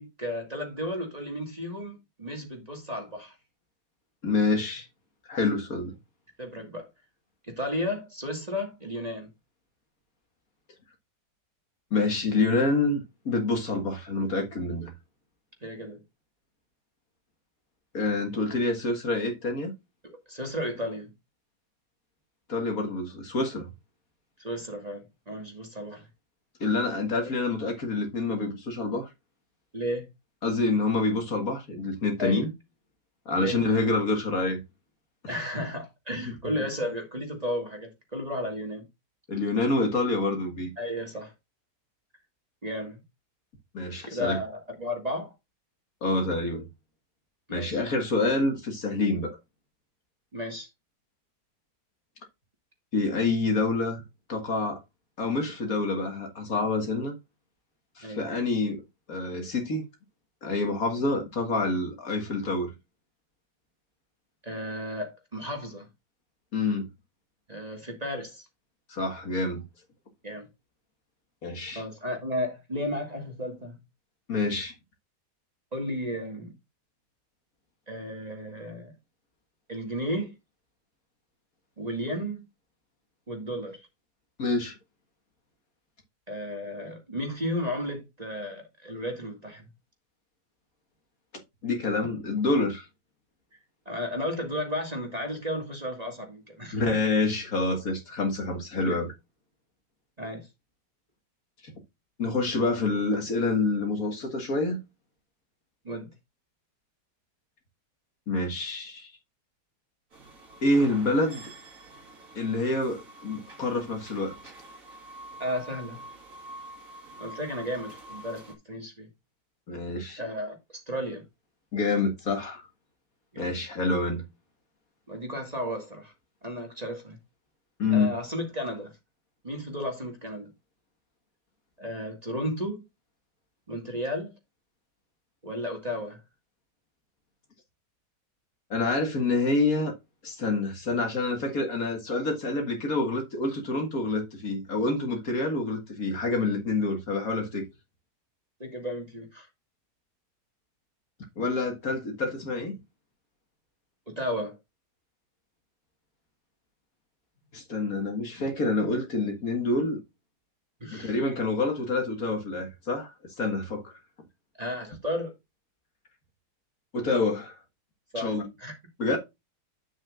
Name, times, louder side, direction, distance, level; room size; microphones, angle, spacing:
voice 1, 0.0-3.4 6.4-6.9 7.5-9.3 15.6-16.0 20.0-21.1 24.4-26.1 29.7-30.1 32.2-32.4 33.4-33.6 35.3-38.9 40.8-41.3 42.6-43.0 44.0-45.3 47.5-47.8 50.3-50.7 58.0-58.2 64.4-65.9 67.5-68.4 70.2-70.5 71.7-73.8 75.7-76.5 77.9-78.9 79.7-80.3 81.8-82.4 83.3-83.9 86.3-89.7 93.9-96.8 98.8-99.0 100.2-100.5 105.8-106.1 115.4-116.0 117.2-119.1 120.2-120.6 120.9-121.2 123.3-123.5 125.1-126.1 126.4-127.2 127.9-128.9 129.4-130.5 131.8-132.8 133.7-134.3 135.4-136.2 148.6-149.5 154.1-154.5 160.8-161.2 164.6-165.3 168.1-168.7, equal, 25° right, 1.8 m, -33 dB
voice 2, 4.2-4.9 5.3-5.9 11.9-14.9 17.9-19.7 22.5-23.7 26.6-29.1 30.4-32.5 33.3-34.6 39.3-40.7 43.7-44.4 46.0-46.7 47.5-49.4 52.9-54.0 54.3-54.8 55.2-57.1 58.0-58.8 59.1-59.8 60.4-62.7 66.5-66.8 68.9-69.6 71.4-71.8 74.3-74.7 84.4-84.8 91.6-92.9 96.7-99.1 101.6-101.7 102.2-104.8 108.3-109.1 110.6-111.5 112.3-114.3 119.7-120.2 121.7-122.6 123.4-124.2 127.8-128.1 138.7-139.9 140.2-147.6 151.4-152.8 157.5-160.0 160.9-163.1 163.4-163.8 166.9-167.6 168.2-168.5 169.0-169.2, left 3 dB, 55° left, 2.0 m, -27 dB
sound 1, 110.1-118.6, right 2 dB, 50° right, 2.6 m, -47 dB
9.0 x 7.6 x 2.4 m
omnidirectional pair, 1.8 m